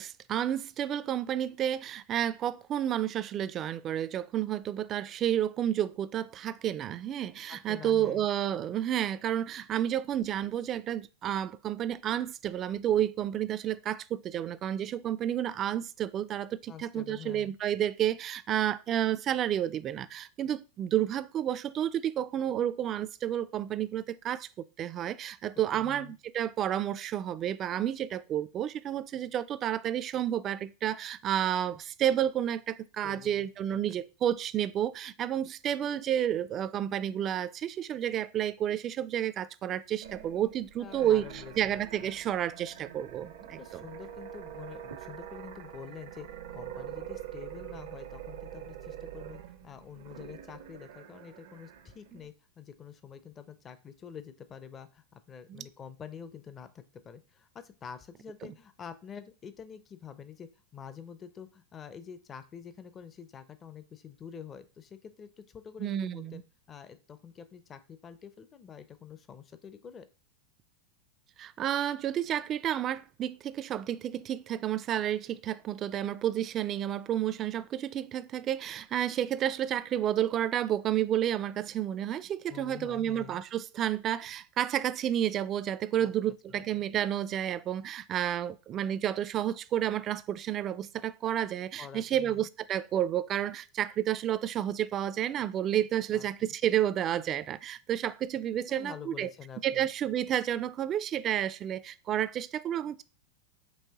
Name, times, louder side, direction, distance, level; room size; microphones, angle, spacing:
voice 1, 0.0-24.5 24.8-43.8 55.5-55.7 65.8-66.4 71.4-99.3 99.6-103.0, right 11 dB, 35° right, 0.3 m, -31 dB
voice 2, 7.5-8.3 16.7-17.5 25.5-26.1 33.0-33.8 40.8-42.1 43.5-46.3 46.5-66.4 66.7-70.1 82.5-83.4 86.0-86.7 91.8-92.5 96.1-96.3 98.7-99.9, left 7 dB, 25° left, 0.5 m, -47 dB
sound 1, 40.0-52.3, right 10 dB, 70° right, 0.6 m, -45 dB
5.4 x 2.8 x 2.8 m
hypercardioid pair, 105°, 0 cm